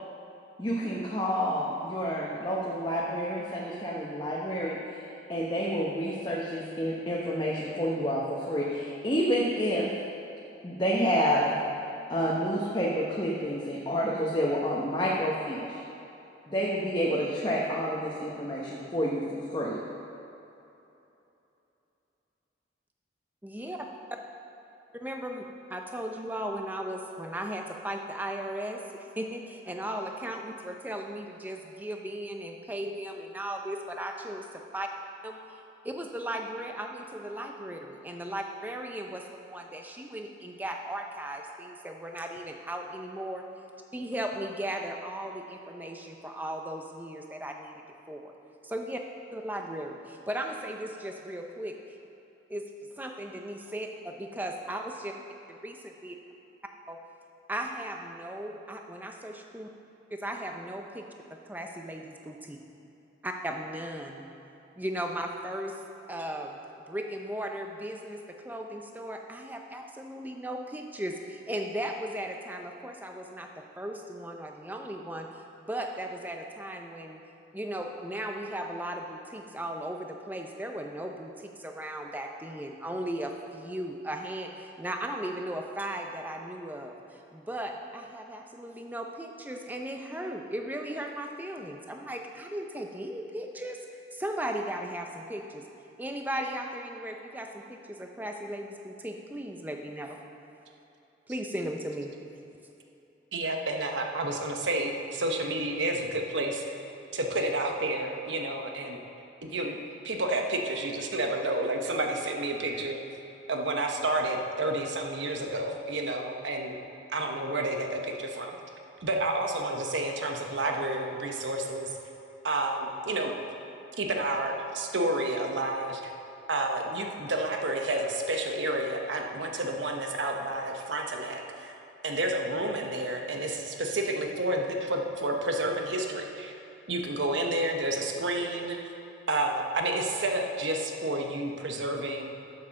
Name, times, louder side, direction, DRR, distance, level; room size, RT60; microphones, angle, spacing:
voice 1, 0.6-5.0 5.3-9.9 10.6-11.5 12.1-15.8 16.5-19.8, equal, 25° left, -5 dB, 1.0 m, -29 dB
voice 2, 23.4-23.9 25.0-25.4 25.7-34.9 35.2-43.4 43.9-47.8 48.1-48.3 48.6-49.0 49.3-51.7 52.5-52.6 53.0-55.1 55.5-56.2 56.9-57.0 57.5-59.7 60.2-61.0 61.4-62.6 63.2-64.3 64.8-65.7 66.1-66.6 66.9-73.5 73.8-77.2 77.5-95.7 96.0-100.2 101.3-102.1, right 1 dB, 10° right, 2 dB, 0.7 m, -37 dB
voice 3, 103.3-106.8 107.1-109.0 109.4-109.8 110.0-113.0 113.5-116.8 117.1-118.6 119.0-121.9 122.4-123.3 124.0-126.1 126.5-131.7 132.0-136.5 136.9-138.8 139.3-142.3, right 1 dB, 85° right, 3 dB, 1.1 m, -30 dB
9.4 x 7.3 x 6.5 m, 2.9 s
head